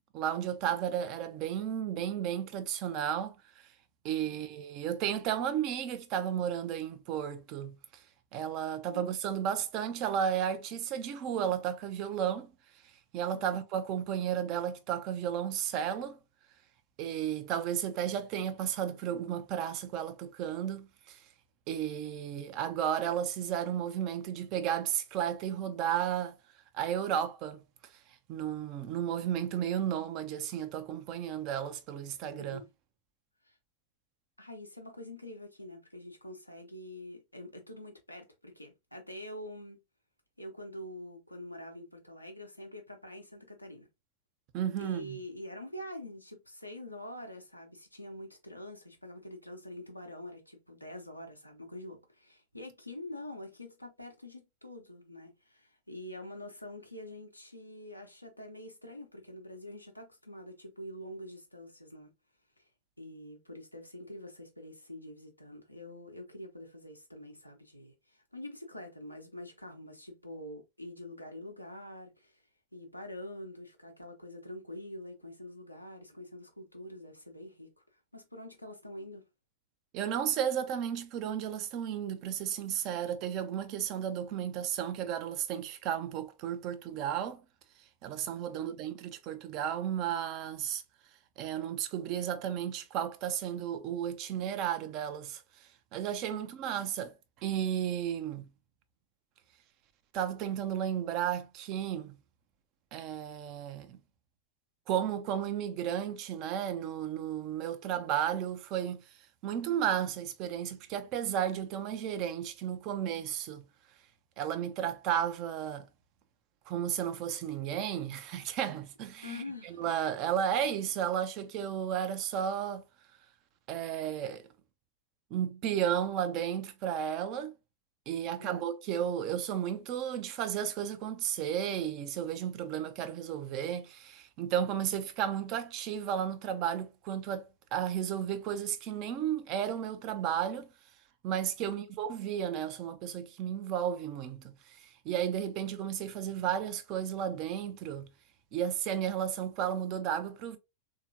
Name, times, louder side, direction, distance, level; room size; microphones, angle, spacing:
voice 1, 0.1-3.7 4.0-8.0 8.3-12.5 13.1-16.2 17.0-21.2 21.7-26.4 26.7-27.6 28.3-32.6 44.5-45.2 79.9-87.4 88.0-90.8 91.4-97.1 97.4-98.5 100.1-102.2 102.9-104.0 104.9-109.0 109.4-113.7 114.4-115.9 116.7-122.8 123.7-124.5 125.3-127.5 128.1-140.7 141.2-148.1 148.5-150.6, right 9 dB, 40° right, 0.6 m, -33 dB
voice 2, 32.4-32.7 33.4-33.6 34.4-39.8 40.4-43.9 44.8-62.1 63.0-72.4 72.7-77.8 78.1-79.3 88.4-88.7 96.3-96.5 119.2-119.8 128.2-128.6 141.6-141.8, left 1 dB, 85° left, 0.9 m, -46 dB
3.7 x 2.8 x 2.7 m
figure-of-eight pair, 90°, 0 cm